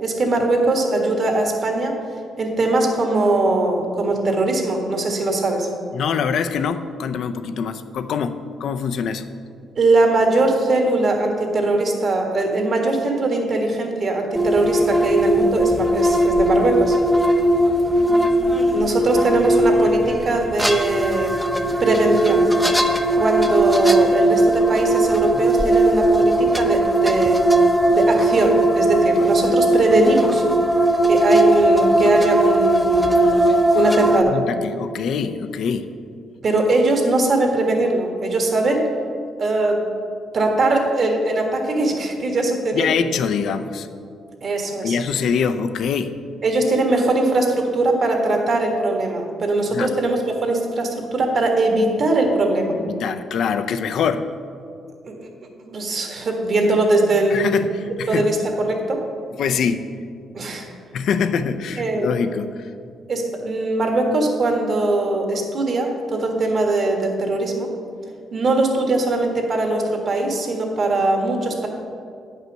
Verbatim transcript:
es que Marruecos ayuda a España en temas como, como el terrorismo. No sé si lo sabes. No, la verdad es que no. Cuéntame un poquito más. ¿Cómo? ¿Cómo funciona eso? La mayor célula antiterrorista, el, el mayor centro de inteligencia antiterrorista que hay en el mundo es, es, es de Marruecos. Nosotros tenemos una política de prevención, cuando el resto de países europeos tienen una política de, de, de acción. Es decir, nosotros prevenimos que, hay un, que haya un, un atentado. Un ataque, ok, ok. Pero ellos no saben prevenirlo, ellos saben uh, tratar el, el ataque que, que ya sucedió. Ya hecho, digamos. Eso es. Ya sucedió, ok. Ellos tienen mejor infraestructura para tratar el problema, pero nosotros ah. tenemos mejor infraestructura para evitar el problema. Evitar, claro, que es mejor. Pues, viéndolo desde el punto de vista correcto. Pues sí. eh, Lógico. Es, Marruecos, cuando estudia todo el tema de, del terrorismo, no lo estudia solamente para nuestro país, sino para muchos países.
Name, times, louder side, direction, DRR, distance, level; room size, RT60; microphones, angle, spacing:
voice 1, 0.0-2.0 2.4-5.7 9.8-16.9 18.7-21.4 21.8-22.5 23.2-27.5 27.9-30.4 31.0-33.4 33.7-34.4 36.4-38.9 39.4-39.8 40.3-42.9 44.4-45.0 46.4-52.8 55.0-55.3 55.6-57.6 58.1-59.0 60.3-60.7 61.8-62.1 63.1-67.7 68.3-71.7, right 2 dB, 50° right, 2 dB, 1.6 m, -20 dB
voice 2, 5.9-9.3 34.3-35.9 42.7-43.9 44.8-46.2 49.7-49.9 52.7-54.2 57.3-58.3 59.4-59.8 60.9-62.7, left 6 dB, 70° left, 10 dB, 0.5 m, -24 dB
sound 1, 14.3-34.2, right 1 dB, ahead, 0.7 m, -18 dB
8.9 x 5.5 x 6.2 m, 2.3 s
cardioid pair, 90°, 0 cm